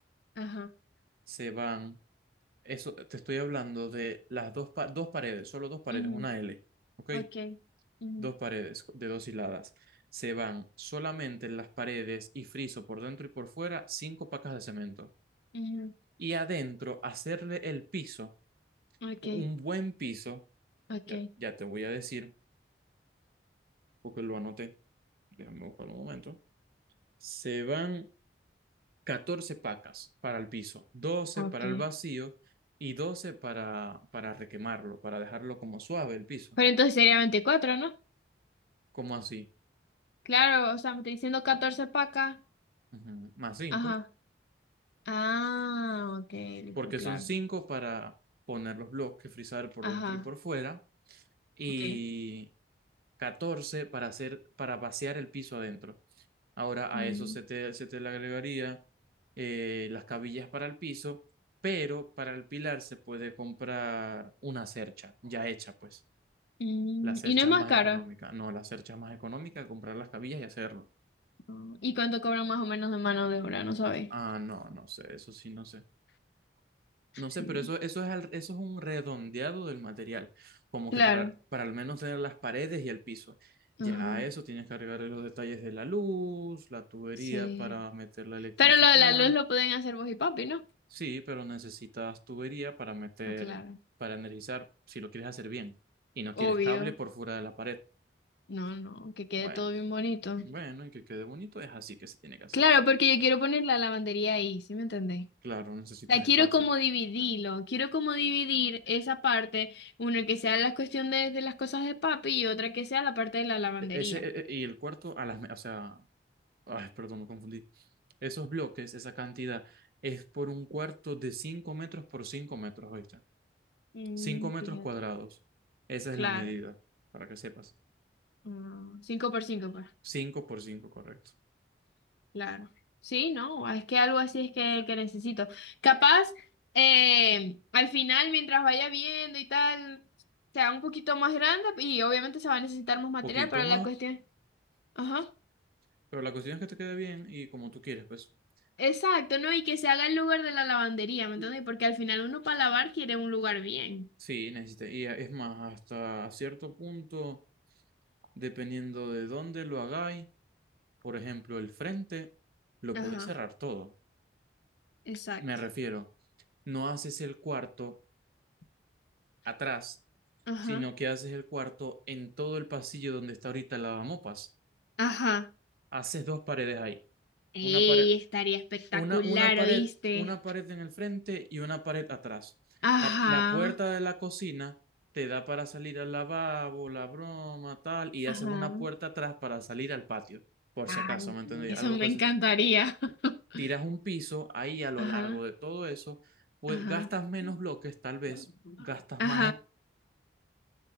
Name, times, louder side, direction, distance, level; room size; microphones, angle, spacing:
voice 1, 0.4-0.7 5.9-6.3 7.1-7.5 8.0-8.3 15.5-15.9 19.0-19.4 20.9-21.3 31.4-31.8 36.6-37.9 40.3-42.4 43.7-44.0 45.1-47.2 49.8-50.3 51.8-52.0 56.9-57.4 66.6-68.0 71.5-74.1 77.4-77.6 80.9-81.3 83.8-84.2 87.3-87.8 88.6-90.6 93.4-93.8 96.4-96.9 98.5-100.5 102.5-105.3 106.1-114.2 123.9-124.9 126.2-126.5 128.4-129.9 132.3-132.7 133.0-136.3 136.7-140.0 140.5-144.2 145.0-145.2 148.8-154.1 163.0-163.3 165.1-165.4 170.5-170.9 175.0-175.5 177.5-180.3 182.8-183.7 188.3-188.8 190.9-193.7 195.0-195.4 196.7-197.1 197.4-197.5 198.8-198.9 199.2-199.5, left 5 dB, 70° left, 0.7 m, -28 dB
voice 2, 1.3-2.0 2.6-6.6 7.1-7.3 8.2-9.7 10.1-15.1 16.2-18.3 19.3-20.4 21.1-22.3 24.0-24.7 25.4-26.4 27.2-28.0 29.1-32.3 32.8-36.5 38.9-39.5 42.9-43.9 46.8-48.1 48.5-50.8 51.1-51.2 51.6-52.5 53.2-55.9 56.6-58.8 59.4-61.2 61.6-66.0 67.0-70.8 74.1-75.8 77.2-81.2 81.5-83.5 83.8-89.3 90.9-93.6 94.0-95.7 96.2-97.8 99.4-99.7 100.4-102.6 105.4-106.5 113.9-116.0 116.7-117.6 118.2-123.1 124.2-125.4 125.9-126.7 127.1-127.7 130.0-131.2 143.2-143.9 146.1-148.3 151.4-151.5 154.2-157.4 158.4-160.3 161.0-162.3 162.8-163.9 165.4-166.1 166.7-167.9 169.4-170.0 170.6-174.5 175.9-177.0 177.6-178.1 178.9-179.8 180.1-182.5 183.0-184.7 185.1-190.4 190.8-192.2 193.6-196.2 196.6-198.5 198.8-199.5, right 2 dB, 55° right, 0.8 m, -37 dB
17.5 x 6.6 x 2.4 m
head